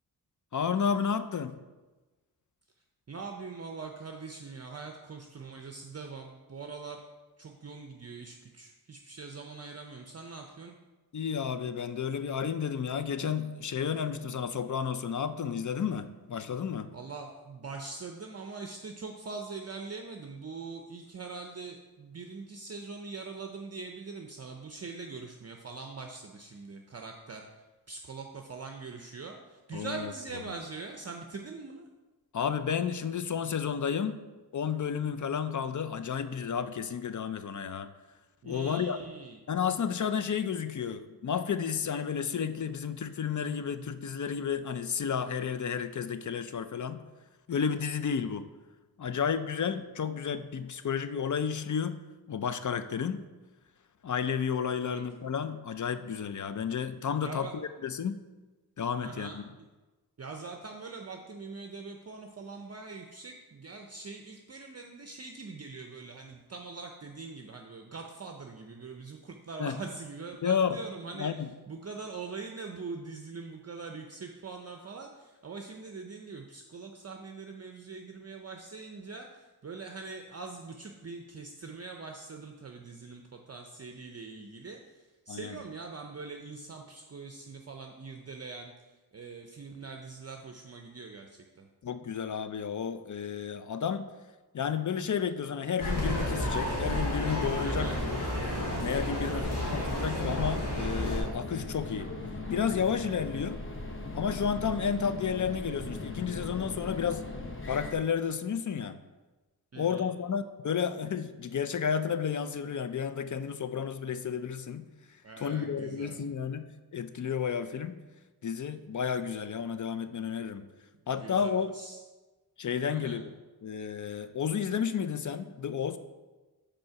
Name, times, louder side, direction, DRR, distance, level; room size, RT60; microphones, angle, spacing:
voice 1, 0.5-1.5 11.1-16.9 29.7-30.1 32.3-34.2 34.5-37.9 38.4-39.0 39.5-47.0 47.5-48.5 49.0-52.0 52.3-53.2 54.0-57.5 57.8-58.2 58.8-59.5 69.6-69.8 70.4-70.8 71.1-71.5 85.3-85.6 91.8-94.1 94.5-98.2 98.8-102.1 102.5-103.6 104.1-107.2 107.7-109.0 109.7-114.9 115.4-118.0 118.4-120.7 121.1-121.7 122.6-123.3 123.6-126.0, left 7 dB, 50° left, 11 dB, 0.5 m, -32 dB
voice 2, 3.1-7.0 7.4-10.8 16.9-31.8 38.4-39.4 54.8-55.0 57.2-57.5 59.0-59.4 60.2-71.3 71.7-91.7 97.6-98.0 99.2-99.5 109.7-110.1 115.2-116.2 121.1-122.0 122.9-123.2, right 4 dB, 40° right, 3 dB, 0.6 m, -43 dB
sound 1, 95.8-101.2, left 1 dB, 90° left, 1.9 m, -31 dB
sound 2, 101.0-107.9, left 2 dB, 30° left, 0.9 m, -39 dB
5.3 x 4.3 x 5.8 m, 1.2 s
wide cardioid pair, 65°, 39 cm